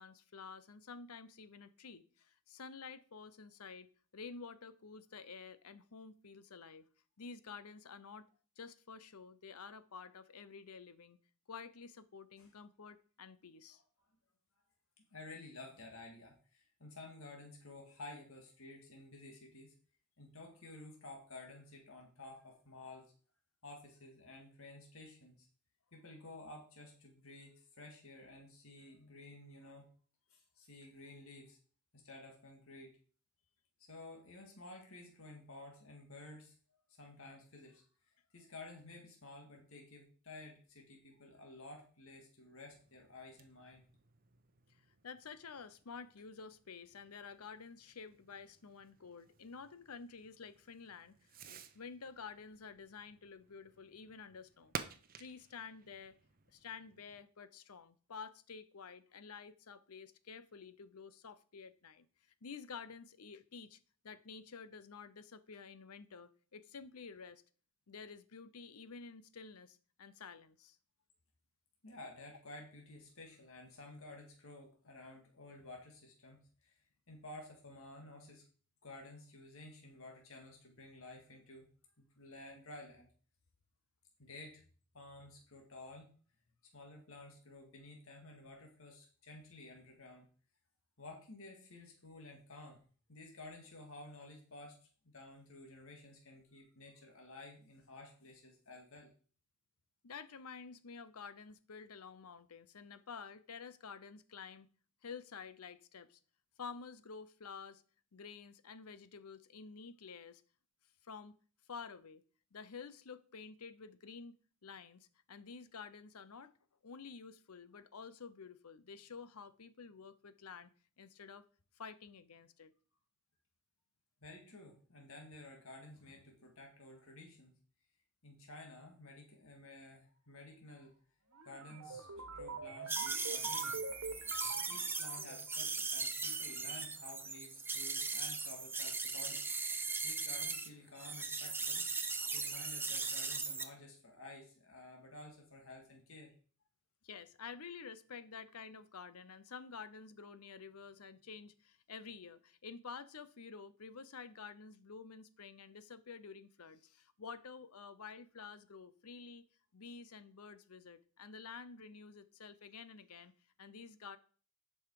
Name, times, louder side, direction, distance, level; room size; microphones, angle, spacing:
voice 1, 0.0-6.9 7.2-8.3 8.6-11.2 11.5-13.8 45.0-54.7 55.2-56.1 56.5-62.1 62.4-67.4 67.9-70.8 100.0-104.7 105.0-106.2 106.6-107.8 108.1-110.4 111.0-111.3 111.7-112.2 112.5-116.5 116.8-120.7 121.0-121.4 121.8-122.7 147.0-159.4 159.7-163.3 163.6-164.2, left 5 dB, 85° left, 0.7 m, -50 dB
voice 2, 15.1-19.7 20.2-23.1 23.6-25.5 25.9-29.9 30.3-31.6 31.9-32.9 33.8-36.5 37.0-37.8 38.3-43.8 71.8-76.8 77.1-78.4 78.8-81.7 82.0-83.1 84.2-84.6 84.9-86.1 86.7-90.3 91.0-92.8 93.1-94.9 95.1-99.1 124.2-127.5 128.2-131.0 131.5-133.8 134.7-139.4 140.0-141.9 142.3-146.3, left 2 dB, 65° left, 2.2 m, -53 dB
Fireworks, 42.7-57.3, right 6 dB, 40° right, 0.8 m, -54 dB
sound 1, 131.3-135.5, right 4 dB, 85° right, 1.4 m, -44 dB
sound 2, 132.9-140.7 141.0-143.6, right 4 dB, 10° right, 0.6 m, -38 dB
10.0 x 5.6 x 4.8 m
head